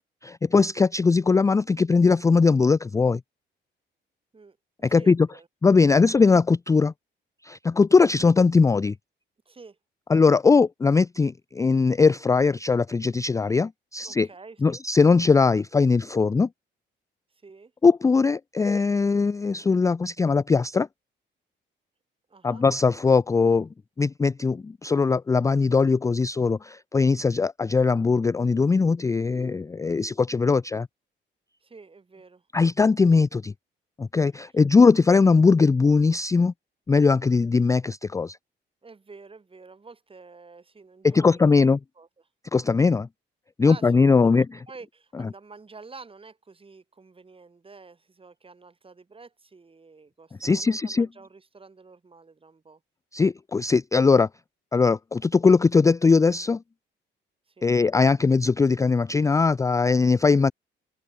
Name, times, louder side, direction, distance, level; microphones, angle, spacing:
voice 1, 0.2-3.2 4.8-5.3 5.6-6.9 7.4-8.9 10.1-14.3 14.6-16.5 17.8-20.9 22.4-23.7 24.0-30.9 32.5-33.5 34.0-36.5 36.9-38.4 41.0-41.8 42.5-43.1 43.6-44.5 50.4-51.1 53.1-54.3 54.7-56.6 57.6-60.5, left 4 dB, 15° left, 0.3 m, -20 dB
voice 2, 5.0-5.5 9.5-9.8 14.0-14.8 17.4-17.7 22.3-22.6 31.6-32.4 38.8-41.7 42.0-42.1 43.6-52.8 57.5-57.7, right 4 dB, 25° right, 3.5 m, -48 dB
cardioid pair, 90°, 20 cm